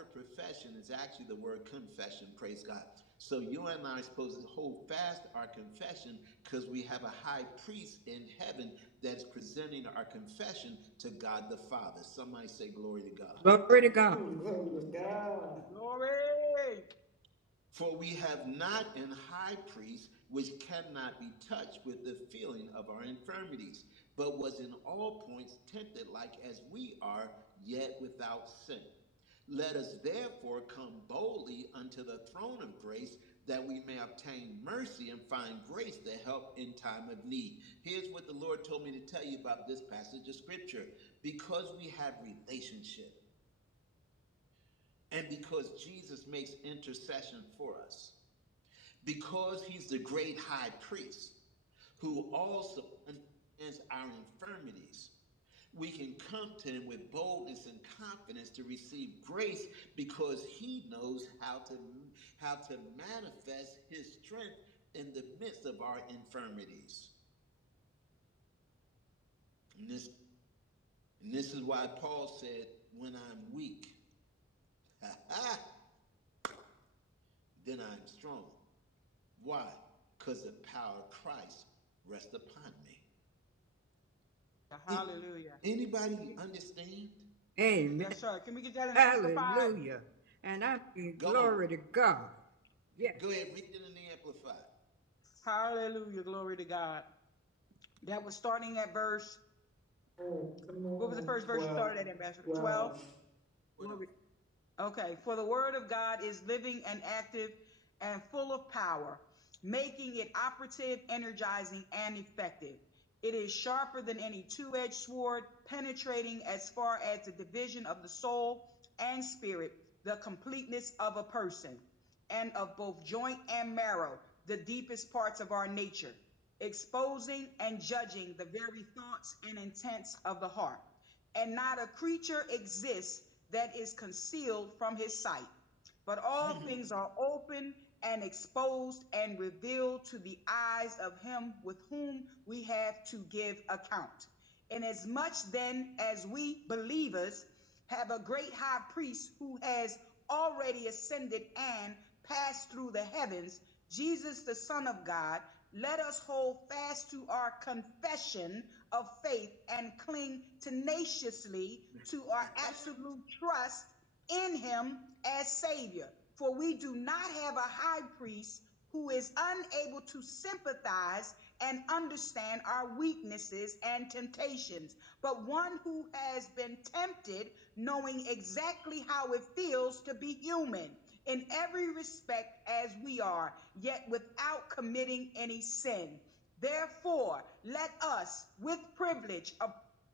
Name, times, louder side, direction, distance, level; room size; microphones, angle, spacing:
voice 1, 0.0-2.9 3.2-13.4 17.7-27.3 27.6-28.9 29.3-43.1 45.1-48.1 48.7-51.3 51.8-53.2 53.6-55.1 55.5-64.5 64.9-67.1 69.7-70.1 71.2-72.7 72.9-73.9 75.0-75.6 76.4-76.5 77.6-78.5 79.4-79.8 80.2-81.6 82.0-83.0 84.9-85.0 85.6-87.1 91.2-91.5 93.2-94.7 103.8-104.0 136.4-136.7 161.9-162.0 162.6-162.8, right 3 dB, 75° right, 2.0 m, -43 dB
voice 2, 13.4-14.2 87.6-88.1 88.9-90.0 90.4-91.7 91.9-92.3 93.0-93.1, right 5 dB, 50° right, 0.7 m, -28 dB
voice 3, 14.1-15.6 100.2-101.2 101.5-101.9 102.5-102.9, right 1 dB, ahead, 5.8 m, -39 dB
voice 4, 15.7-16.8 84.7-85.6 86.2-86.3 88.0-89.7 95.4-97.1 98.0-99.4 101.0-102.9 103.8-104.1 104.8-107.6 108.0-109.2 109.6-112.8 113.2-118.6 119.0-119.7 120.0-121.8 122.3-124.2 124.5-126.2 126.6-130.8 131.3-133.2 133.5-135.5 136.1-137.7 138.0-144.1 144.7-147.4 147.9-150.0 150.3-152.0 152.2-153.6 153.9-161.8 162.0-163.8 164.3-166.1 166.4-168.6 168.9-181.0 181.3-186.2 186.6-189.7, left 3 dB, 20° left, 0.7 m, -39 dB
22.5 x 13.0 x 9.0 m
head